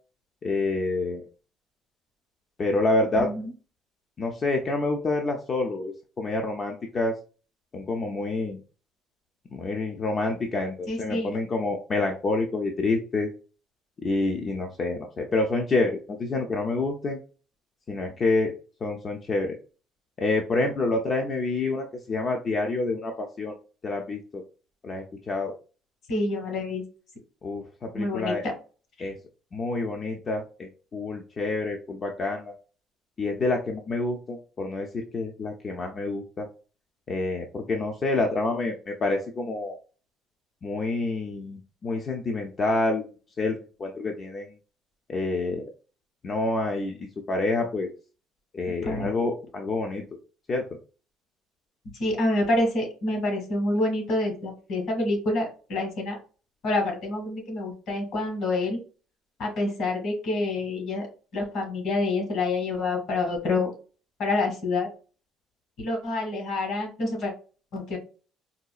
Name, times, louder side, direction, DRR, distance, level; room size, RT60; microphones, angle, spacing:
voice 1, 0.4-1.2 2.6-3.3 4.2-7.1 7.7-8.6 9.5-13.3 14.0-17.2 17.9-18.5 18.8-19.6 20.2-23.5 23.8-24.4 24.8-25.5 27.4-28.4 29.0-29.2 29.5-32.5 33.2-36.5 37.1-39.8 40.6-43.1 43.4-44.5 45.1-45.7 46.2-47.9 48.5-50.0 50.5-50.6, left 2 dB, 30° left, 2 dB, 0.4 m, -28 dB
voice 2, 3.2-3.5 10.9-11.3 26.1-26.8 27.9-28.3 48.8-49.1 52.0-56.2 56.6-58.8 59.4-61.1 61.3-63.7 64.2-64.9 65.8-67.3 67.7-68.0, left 2 dB, 60° left, 3 dB, 1.4 m, -27 dB
3.8 x 2.3 x 2.3 m, 0.36 s
cardioid pair, 150°, 0 cm